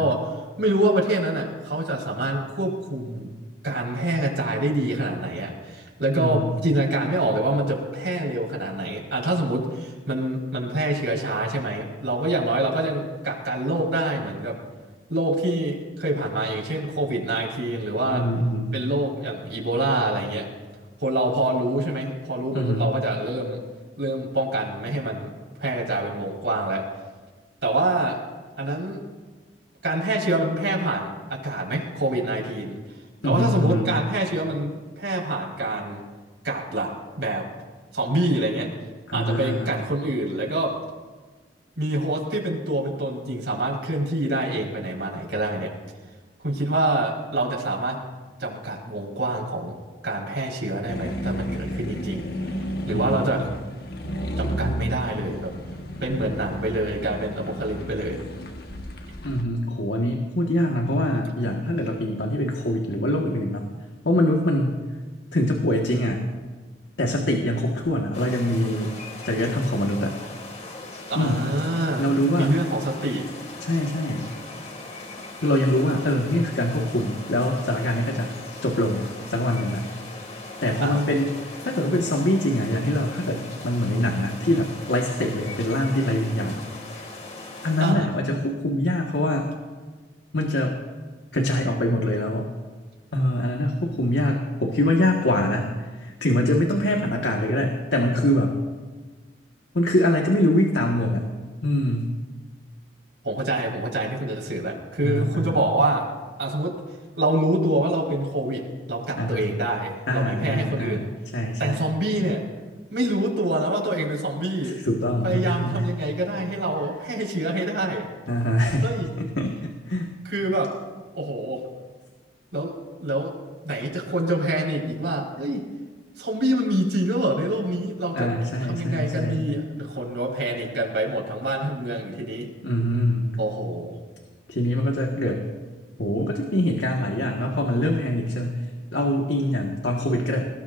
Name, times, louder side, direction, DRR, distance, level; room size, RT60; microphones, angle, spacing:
voice 1, 0.0-3.3 3.6-14.6 15.1-18.2 18.7-20.5 21.0-23.6 24.0-25.3 25.6-26.8 27.6-28.2 28.6-29.0 29.8-32.8 33.2-36.0 36.4-37.5 37.9-38.7 39.1-40.8 41.8-45.7 46.4-48.0 48.4-49.7 50.0-53.5 54.4-55.5 56.0-58.2 71.1-72.1 72.4-73.3 80.8-81.0 87.8-88.1 103.2-106.1 106.4-106.8 107.2-111.1 111.6-112.4 112.9-114.8 115.2-118.1 118.8-119.1 120.2-120.8 121.1-121.6 122.5-122.7 123.0-123.3 123.6-125.6 126.2-128.3 128.6-132.5 133.4-133.9, right 1 dB, 80° right, -3 dB, 4.9 m, -26 dB
voice 2, 6.2-6.5 18.1-18.7 22.5-22.8 33.2-33.9 39.1-39.8 52.9-53.5 54.6-54.8 59.2-63.7 64.0-64.8 65.3-66.2 67.0-68.9 69.2-70.2 71.1-71.5 72.0-72.5 73.6-74.3 75.4-78.3 78.6-79.8 80.6-86.7 87.6-89.5 90.3-90.8 91.3-92.5 93.1-98.6 99.7-101.2 101.6-102.1 105.0-105.6 109.1-109.5 110.1-111.1 111.3-111.8 114.6-115.9 118.3-118.9 119.2-120.1 128.1-129.5 132.6-133.3 134.5-135.4 136.0-140.4, left 1 dB, 85° left, 0 dB, 1.7 m, -24 dB
sound 1, 50.9-59.4, equal, 60° left, 1.5 m, -32 dB
sound 2, 68.1-87.9, left 2 dB, 40° left, 2.3 m, -39 dB
27.5 x 18.5 x 2.7 m, 1.4 s
head